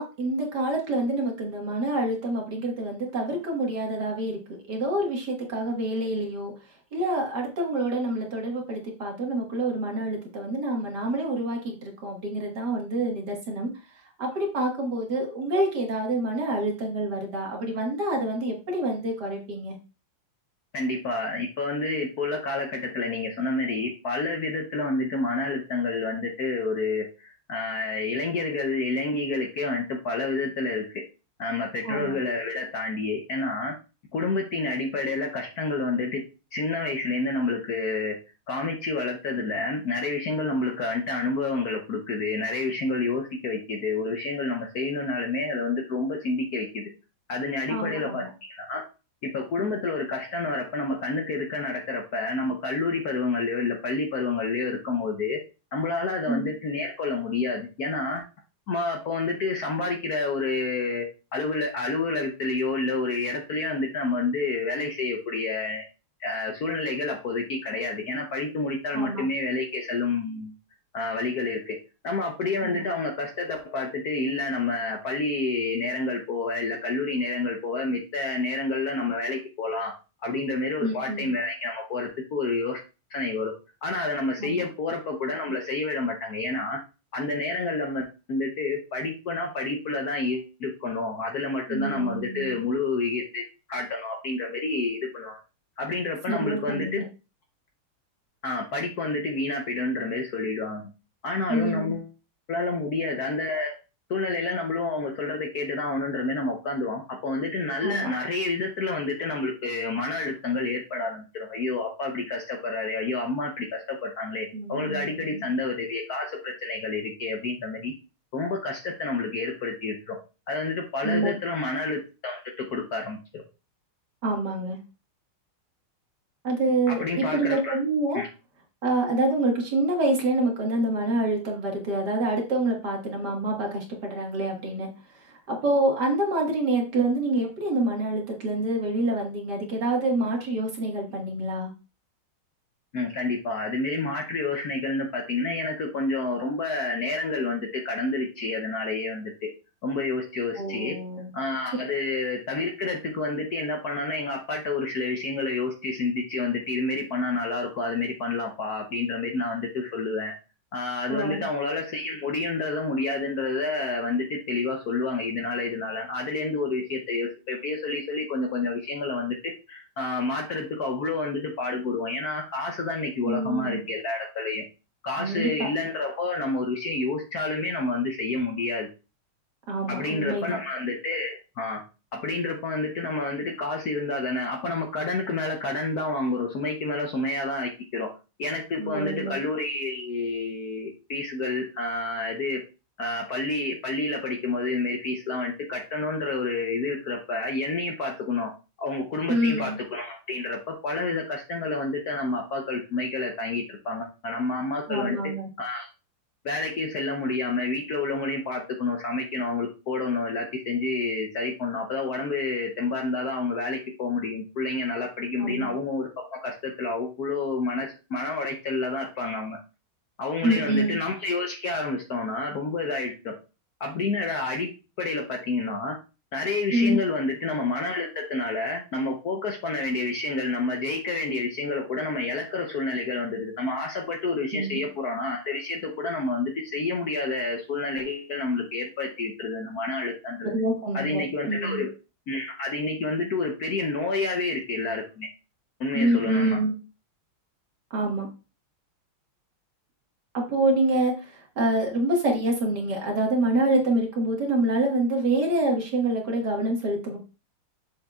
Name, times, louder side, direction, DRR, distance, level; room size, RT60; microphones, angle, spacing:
voice 1, 0.0-6.5 6.9-13.7 14.2-19.8 31.8-32.2 47.7-48.3 56.3-56.5 68.9-69.2 72.6-72.8 80.8-81.3 84.4-84.6 91.7-92.6 96.3-97.0 101.5-102.0 107.8-108.1 114.5-115.4 121.0-121.4 124.2-124.8 126.4-128.2 128.8-134.9 135.2-141.7 150.6-151.3 161.1-161.4 173.2-173.8 175.2-175.7 179.7-180.6 188.8-189.3 199.3-199.8 204.9-205.5 215.4-215.7 220.4-221.0 226.7-227.0 234.5-234.8 240.4-241.8 245.9-246.7 247.9-248.3 250.3-257.2, right 1 dB, 55° right, 1 dB, 2.0 m, -27 dB
voice 2, 20.7-31.0 31.4-33.7 34.1-36.2 36.5-38.2 38.5-46.9 47.3-48.9 49.2-55.4 55.7-58.2 58.7-65.8 66.2-70.5 70.9-71.8 72.0-79.9 80.2-82.8 83.1-83.5 83.8-86.8 87.1-95.4 95.8-97.0 98.4-100.9 101.2-102.1 102.5-103.8 104.1-117.9 118.3-120.2 120.5-123.4 126.9-127.8 128.1-128.3 142.9-149.5 149.8-151.0 151.3-160.3 160.7-174.6 175.0-178.9 179.9-181.8 182.1-188.1 188.4-192.6 193.0-198.5 198.8-205.3 205.6-205.9 206.4-219.6 220.2-223.3 223.8-224.7 225.0-226.0 226.3-240.5 240.9-241.9 242.3-245.3 245.8-246.6, left 3 dB, 60° left, 2 dB, 1.1 m, -29 dB
6.9 x 6.7 x 2.3 m, 0.31 s
omnidirectional pair, 2.3 m